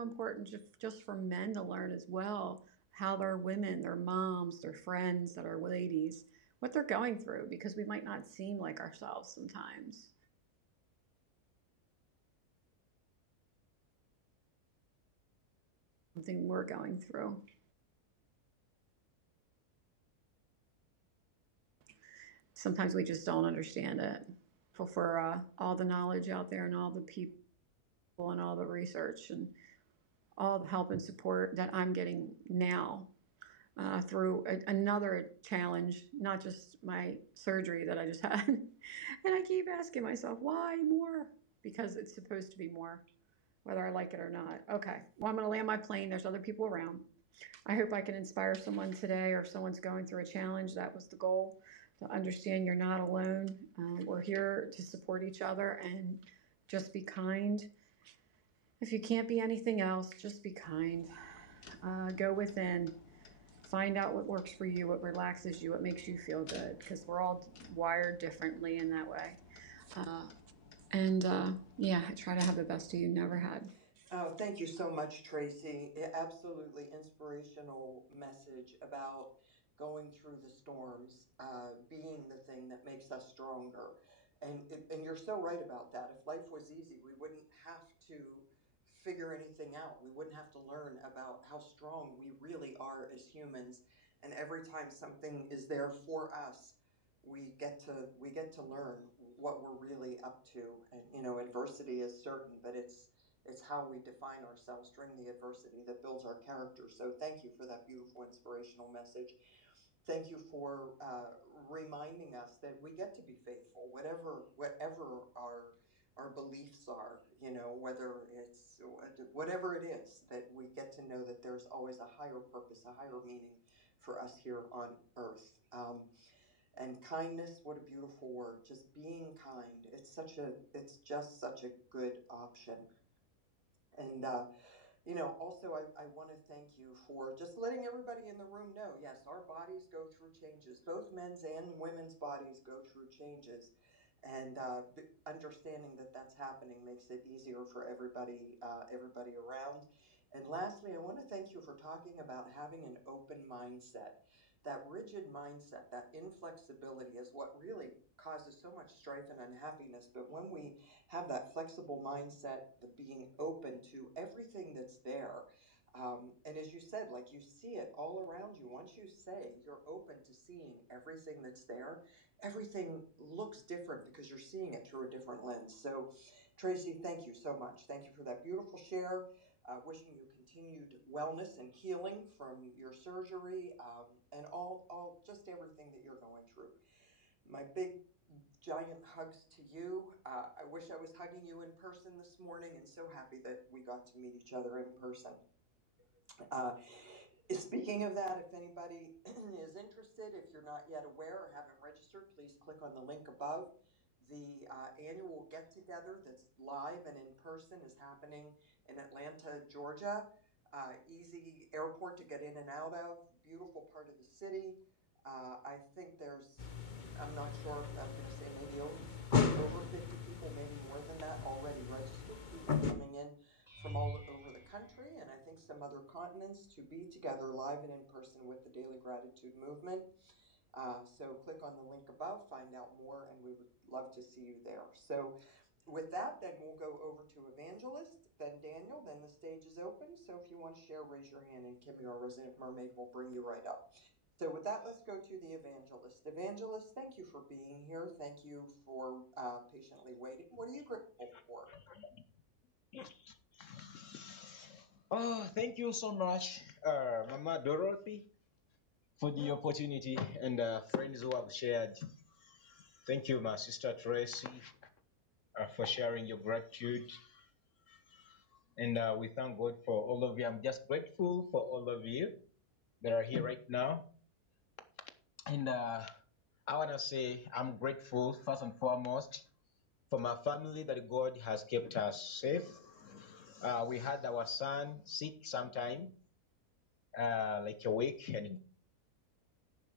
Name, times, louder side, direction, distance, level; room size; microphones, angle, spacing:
voice 1, 0.0-2.6 2.9-6.2 6.6-10.1 16.2-17.4 22.0-24.3 24.7-27.3 28.2-29.8 30.4-33.1 33.4-41.3 41.6-43.0 43.7-47.0 47.3-56.2 56.7-57.7 58.0-58.1 58.8-62.9 63.7-70.3 70.9-73.7, right 7 dB, 80° right, 1.2 m, -37 dB
sound 1, 60.6-73.0, left 4 dB, 85° left, 2.0 m, -56 dB
voice 2, 73.7-88.4 88.9-96.7 97.2-115.7 116.2-132.9 134.0-134.4 135.1-157.9 158.2-188.0 188.3-195.4 196.4-203.7 204.3-210.2 210.7-214.7 215.2-216.7 216.9-219.3 219.5-238.1 238.4-243.8 244.4-245.8 246.4-251.7, right 2 dB, 35° right, 2.1 m, -46 dB
sound 2, 216.6-222.9, left 5 dB, 35° left, 1.0 m, -38 dB
sound 3, 223.7-225.9 226.6-227.1 227.4-227.6 231.9-232.0, equal, ahead, 3.8 m, -47 dB
voice 3, 251.7-252.1 252.9-254.9 255.1-258.2 259.2-262.1 262.5-264.7 265.5-267.4 267.9-268.4 268.8-272.3 273.0-274.0 275.5-276.2 276.7-279.4 280.1-286.1 287.1-288.6, left 6 dB, 60° left, 0.9 m, -37 dB
10.0 x 6.8 x 4.9 m
omnidirectional pair, 1.7 m